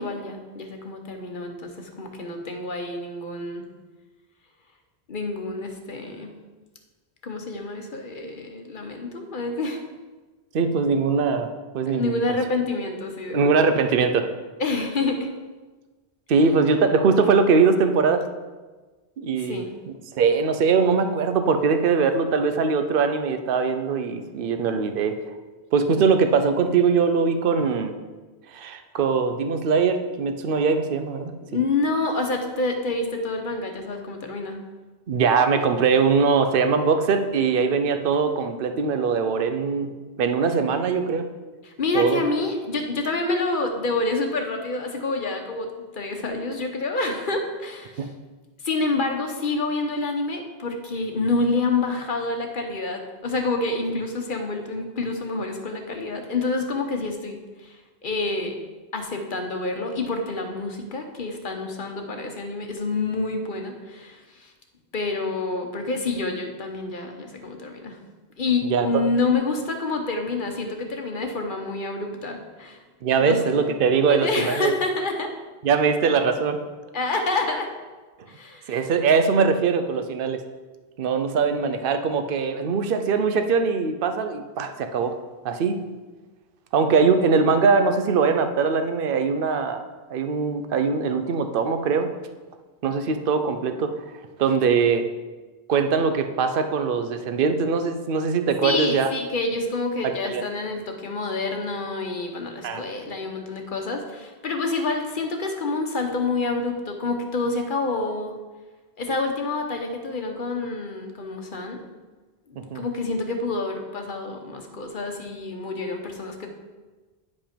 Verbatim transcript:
igual ya, ya sé cómo terminó, entonces como que no tengo ahí ningún, ningún, este, ¿cómo se llama eso? Eh, ¿Lamento? Sí, pues ninguna... Pues, ningún, ningún arrepentimiento, sí. Ningún arrepentimiento. Sí, pues yo justo fue lo que vi dos temporadas. Y sí. sé, no sé, no me acuerdo por qué dejé de verlo, tal vez salió otro anime y estaba viendo y, y me olvidé. Pues justo lo que pasó contigo yo lo vi con... con Demon Slayer, Kimetsu no Yaiba se llama, ¿verdad? Sí. No, o sea, tú te, te viste todo el manga, ya sabes cómo termina. Ya, me compré uno, se llama Box Set, y ahí venía todo completo y me lo devoré en, en una semana, yo creo. Mira todo. Que a mí, yo, yo también me lo devoré súper rápido, hace como ya como tres años, yo creo. Sin embargo, sigo viendo el anime porque no le han bajado la calidad. O sea, como que incluso se han vuelto incluso mejores con la calidad. Entonces, como que sí estoy... Eh, aceptando verlo, y porque la música que están usando para ese anime es muy buena, pero porque sí, yo, yo también ya, ya sé cómo termina y ya, no. no me gusta cómo termina, siento que termina de forma muy abrupta. Ya ves, es lo que te digo de los finales. Ya me diste la razón. Sí, a eso me refiero con los finales, no, no saben manejar, como que es mucha acción, mucha acción y pasa y ¡pah! Se acabó, así. Aunque hay un, en el manga, no sé si lo vayan a adaptar al anime, hay una, hay un, hay un, el último tomo, creo, no sé si es todo completo, donde cuentan lo que pasa con los descendientes, no sé, no sé si te acuerdas sí, ya. Sí, que ellos como que aquí ya están en el Tokio moderno y van a la escuela y un montón de cosas, pero pues igual siento que es como un salto muy abrupto, como que todo se acabó, esa última batalla que tuvieron con, con Muzan. Como que siento que pudo haber pasado más cosas y murieron personas que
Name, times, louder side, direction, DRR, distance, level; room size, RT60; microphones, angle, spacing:
voice 1, 0.0-3.7 5.1-6.3 7.2-9.8 11.9-13.7 14.6-15.3 19.4-19.7 31.4-34.6 41.6-48.1 48.6-58.6 58.9-64.5 64.9-68.0 68.4-72.8 73.2-73.7 74.1-75.3 76.9-77.7 78.3-78.8 98.6-108.4 109.0-111.8 112.5-116.5, left 3 dB, 55° left, 4 dB, 1.1 m, -28 dB
voice 2, 10.5-12.2 13.3-14.3 16.3-18.2 19.2-19.6 20.2-25.1 25.7-27.9 28.5-31.3 35.1-39.9 40.2-41.3 41.9-42.2 48.0-48.1 68.7-69.0 73.0-74.7 75.6-76.6 78.7-80.4 81.0-85.2 85.4-85.8 86.7-89.8 90.1-92.1 92.8-93.9 94.4-95.0 95.7-99.1 100.0-100.4 102.6-102.8 112.6-112.8, right 5 dB, 60° right, 8 dB, 0.8 m, -21 dB
9.4 x 5.3 x 5.1 m, 1.3 s
omnidirectional pair, 1.1 m